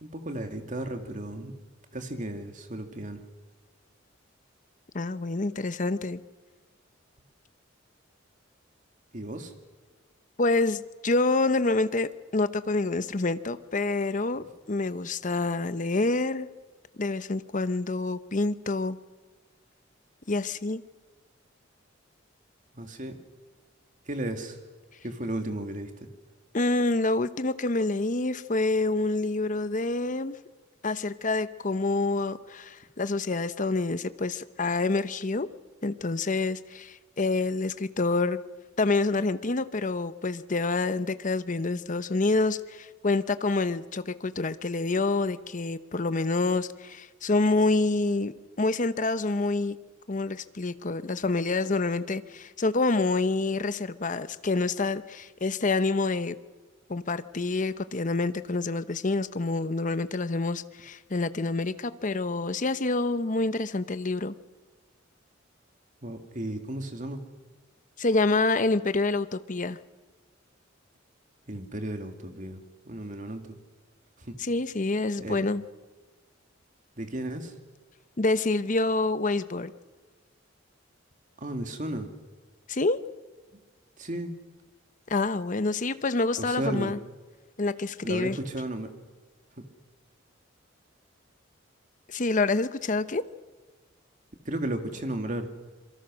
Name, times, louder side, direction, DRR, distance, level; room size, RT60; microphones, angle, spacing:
voice 1, 0.0-1.5 1.9-3.2 9.1-9.5 22.7-23.2 24.1-24.6 25.0-26.1 66.0-67.2 71.5-72.6 72.9-73.6 74.2-74.4 75.2-75.4 77.0-77.5 81.4-82.1 84.0-84.3 86.4-86.9 88.0-88.9 89.6-89.7 94.5-95.5, right 1 dB, 40° right, 6 dB, 2.3 m, -34 dB
voice 2, 4.9-6.2 10.4-16.5 17.0-19.0 20.3-20.8 26.5-30.4 30.8-35.5 35.8-38.4 38.8-49.8 50.1-56.4 56.9-64.3 68.0-69.8 74.4-75.6 78.2-79.7 82.7-83.0 85.1-87.0 87.6-88.4 92.1-93.2, left 3 dB, 40° left, 13 dB, 0.9 m, -27 dB
26.5 x 23.5 x 6.3 m, 1.4 s
head